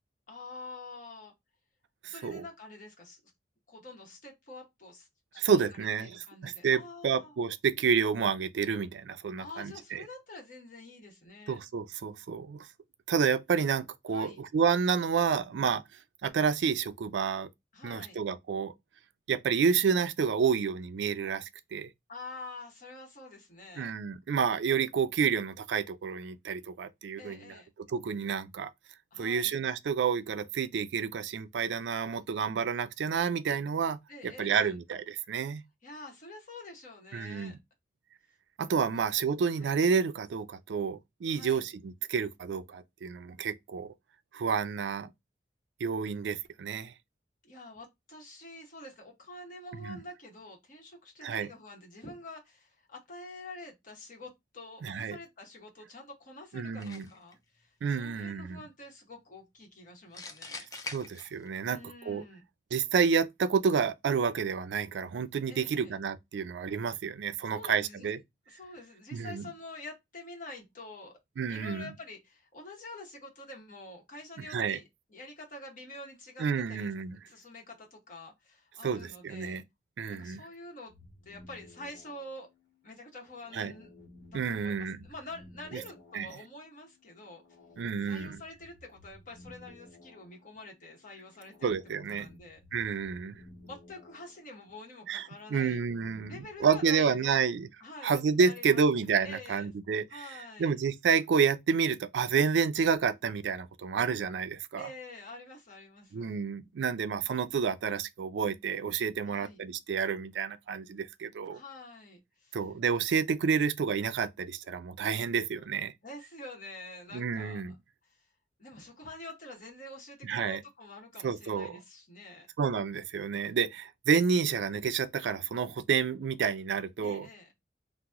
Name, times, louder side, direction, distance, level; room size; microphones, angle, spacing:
voice 1, 0.3-1.3 2.1-3.2 3.7-5.6 6.0-7.4 9.4-11.6 14.1-14.4 17.7-18.2 22.1-23.9 27.2-27.7 29.1-29.6 34.1-34.7 35.8-37.6 38.7-39.1 39.6-39.7 41.3-41.7 47.4-60.7 61.7-62.4 65.5-65.9 67.5-68.1 68.5-71.1 71.5-74.8 75.1-76.9 77.3-79.6 80.2-80.9 81.2-82.5 82.8-83.9 84.3-87.4 88.0-91.8 92.1-92.6 93.7-95.8 96.2-97.4 97.8-98.8 99.2-99.7 100.1-100.8 104.8-106.4 109.2-109.6 111.5-112.6 116.0-117.7 118.1-118.2 118.6-122.5 127.0-127.5, left 2 dB, 50° left, 1.0 m, -47 dB
voice 2, 2.0-2.5 5.4-10.0 11.5-12.7 13.1-15.8 16.2-17.5 17.8-18.7 19.3-21.9 23.8-27.6 27.9-28.7 29.2-34.0 34.2-35.6 37.1-37.6 38.6-43.9 44.3-45.1 45.8-46.9 49.8-50.0 51.2-51.5 54.8-55.2 56.5-57.0 57.8-58.6 60.9-61.8 62.1-62.2 62.7-68.2 69.1-69.4 71.4-71.9 74.4-74.8 76.4-77.2 78.8-79.6 80.0-80.4 83.5-83.7 84.3-85.0 86.1-86.3 87.8-88.4 91.6-92.3 92.7-93.4 95.1-97.7 98.0-104.9 106.1-111.6 112.5-115.9 117.1-117.7 120.2-120.6 121.2-121.8 122.6-127.3, right 6 dB, 85° right, 0.4 m, -29 dB
sound 1, 56.8-57.3 60.1-61.7, left 3 dB, 20° left, 0.4 m, -43 dB
sound 2, 80.8-96.9, left 2 dB, 90° left, 0.8 m, -56 dB
2.9 x 2.0 x 3.5 m
head